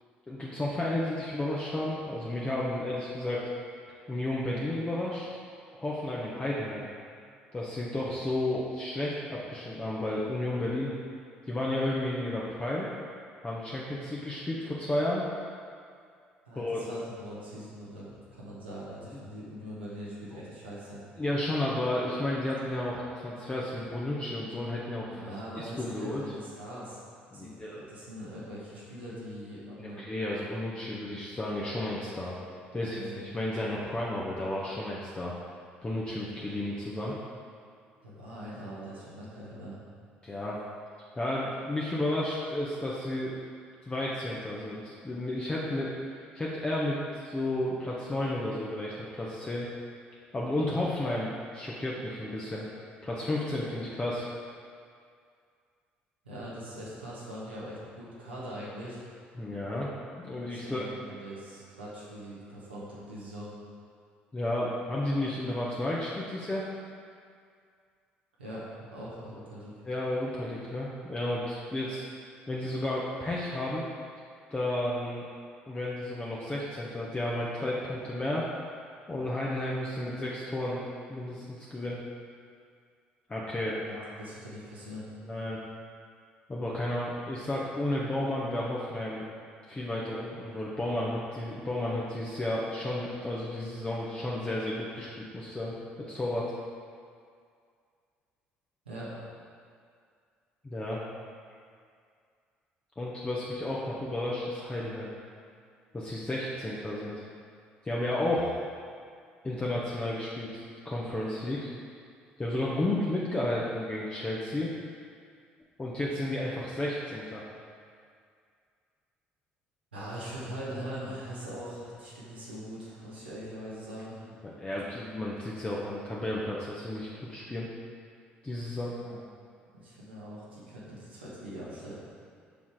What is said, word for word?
Gibt es noch Vereine, die dich überrascht haben? Also mich haben ehrlich gesagt Union Berlin überrascht, Hoffenheim und Heidenheim, dass sie doch so schlecht abgeschnitten haben, weil Union Berlin, die waren ja irgendwie in ihrer Prime, haben Champions League gespielt vor zwei Jahren. Ah, das Und war so eine One-Season, oder kann man sagen. Also ich finde, die Union Berlin spielt echt scheiße. ja, schon, aber ich meine, die hatten ja auch Transfers in Bonucci und so und hätten ja auch fast Ja, aber Isco das sind ja keine geholt. Stars. Sie, äh, das sind irgendwelche Spieler, die Ja, ähm, okay, also Bonucci würde ich sagen, ist schon ein Star. Der ist jetzt nicht mehr in seiner Prime, aber der war schon ein Star. Bonucci und Chiellini zusammen. da war einer, aber der ist schon lange nicht mehr. Ja, ja, mich überrascht ist, dass sie dreizehnter sind. Ich hätte mit, ich hätte eher mit so Platz neun oder so gerechnet, Platz zehn. Aber und Hoffenheim schockiert mich ein bisschen. Platz fünfzehn finde ich krass. Ja, das ist echt krass, wir haben ja auch echt einen guten Kader eigentlich. Ja, und ich so, Deswegen haben wir jetzt Quatsch, wie die performt haben diese Saison. ja, haben die nicht international gespielt dieses Jahr? Ja, auch Europa League. Ja, Europa League, ne? Ja, und jetzt, wenn die sogar Pech haben, dann werden die sogar noch sechzehnter. Die haben halt drei Punkte mehr und Heidenheim müsste mit sechs Toren mindestens gewinnen. Okay, Ja, das wird ja nicht passieren. nein. Aber keine Ahnung, ich sag, ohne Baumann wäre Hoffenheim viel weiter unten. Weil Baumann hat, die, Baumann hat dieses Jahr schon, also diese Saison schon sehr, sehr gut gespielt, muss ich sagen, als Torwart. Ja, Ja. Und was mich auch noch überrascht, ist Heidenheim, dass sie sechzehnter sind. Die haben ja auch international gespielt, Conference League. Die haben sogar gut mitgehalten gegen Chelsea. Und jetzt sind die einfach sechzehnter. ja, ich finde Heidenheim ist auch, die spielen nicht so gut, muss ich ehrlicherweise sagen. Ja, man sieht es ja auch am Tabellenplatz, dass sie nicht gut spielen. Diese Saison. Ja, ich finde auch, die könnten die zweite Liga absteigen.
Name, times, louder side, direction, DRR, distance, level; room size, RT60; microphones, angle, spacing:
voice 1, 0.3-3.5 4.1-5.3 5.7-6.8 7.5-10.9 11.5-12.9 13.4-15.2 16.5-16.8 21.2-26.2 27.3-27.9 29.8-32.4 32.7-35.3 35.8-37.1 40.2-40.6 41.1-43.4 43.8-45.9 46.3-49.7 50.3-52.7 53.0-54.3 59.4-59.9 60.2-60.8 64.3-66.6 69.8-72.0 72.5-73.9 74.5-75.2 75.7-78.5 79.1-80.8 81.1-82.0 83.3-83.8 85.3-85.6 86.5-89.2 89.7-96.5 100.6-101.0 103.0-105.1 105.9-107.1 107.8-108.5 109.4-111.7 112.4-114.7 115.8-117.5 124.4-127.7 128.4-129.0, left 1 dB, 20° left, -6 dB, 1.1 m, -32 dB
voice 2, 16.4-21.0 25.1-27.0 27.3-30.0 32.7-33.2 38.0-39.8 56.2-59.0 60.4-63.5 68.4-69.7 83.9-85.1 98.8-99.1 119.9-124.4 129.0-129.2 129.7-131.9, equal, 85° right, -9 dB, 1.5 m, -42 dB
7.3 x 5.6 x 4.7 m, 2.2 s
figure-of-eight pair, 50°, 5 cm